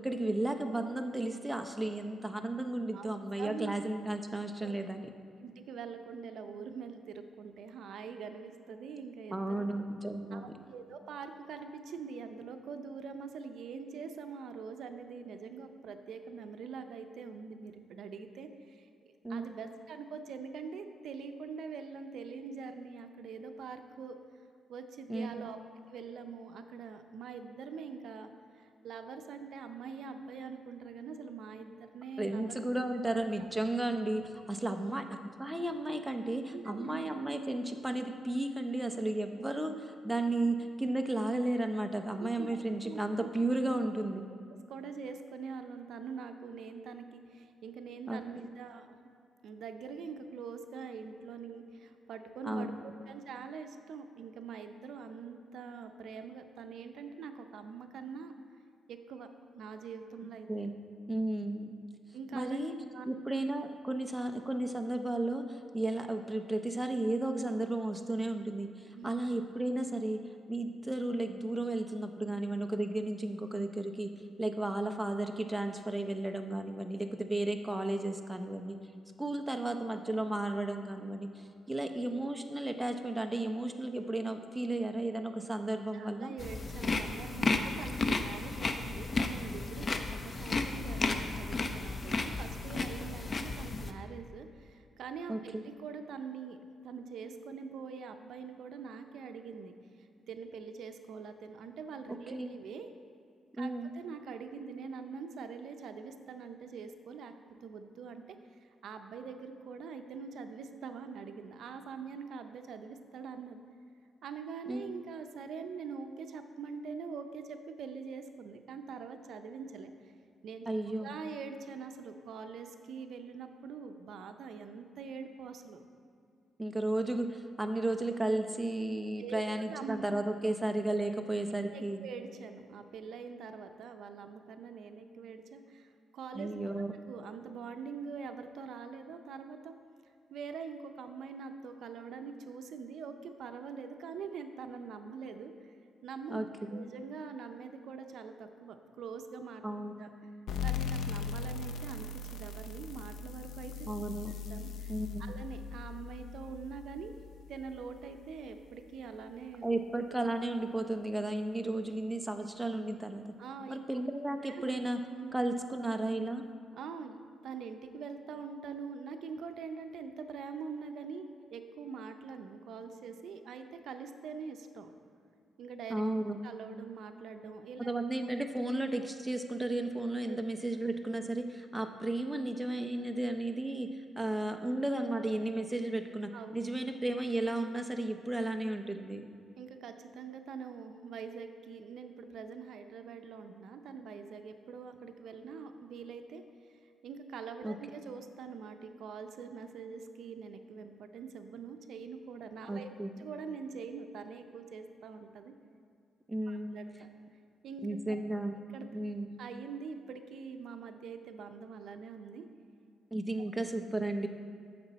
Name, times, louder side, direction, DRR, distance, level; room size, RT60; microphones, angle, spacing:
voice 1, 0.0-5.1 9.3-10.5 19.2-19.6 25.1-25.5 32.2-44.3 48.1-48.5 52.4-52.9 60.5-60.7 61.1-61.7 62.3-62.7 63.1-68.7 69.0-74.1 74.4-78.8 79.2-86.3 95.3-95.6 102.3-102.5 103.6-103.9 114.7-115.0 120.7-121.1 126.6-132.0 136.4-136.9 146.3-146.9 149.6-150.0 153.9-154.4 154.9-155.4 159.6-163.4 163.7-165.0 165.3-166.4 175.9-176.4 177.8-183.9 184.2-189.2 197.6-197.8 202.7-203.2 206.3-206.8 207.8-208.6 208.9-209.4 213.1-214.3, right 2 dB, 10° right, 6 dB, 0.6 m, -34 dB
voice 2, 2.9-3.7 4.6-4.8 5.4-9.7 10.3-24.2 24.7-25.6 25.9-28.3 28.5-32.6 34.7-34.9 36.5-37.1 42.2-42.6 42.8-43.3 43.6-43.7 44.7-49.0 49.4-58.3 58.9-59.3 59.5-60.5 62.1-62.6 62.9-63.1 68.9-69.1 85.9-96.6 96.8-102.9 103.6-103.7 103.9-107.3 107.6-113.6 114.2-119.9 120.4-120.7 121.0-125.9 129.2-129.4 129.7-130.0 130.9-131.0 131.5-136.5 137.1-139.7 140.3-145.7 146.0-146.4 146.7-149.6 150.0-150.1 150.6-153.9 154.5-154.9 155.2-157.2 157.5-159.7 163.4-163.8 164.4-164.6 165.1-165.3 166.8-167.2 167.4-174.9 175.6-176.0 176.4-177.9 180.2-180.4 184.6-184.7 186.3-186.5 189.6-196.4 196.8-202.9 203.2-205.5 206.5-207.1 207.6-207.9 208.7-208.9 209.4-212.5, right 5 dB, 75° right, 7 dB, 0.5 m, -44 dB
sound 1, 86.4-93.9, left 3 dB, 35° left, 0.6 m, -33 dB
sound 2, 150.5-157.7, left 6 dB, 85° left, 0.5 m, -39 dB
9.5 x 6.8 x 4.1 m, 2.4 s
cardioid pair, 100°, 0 cm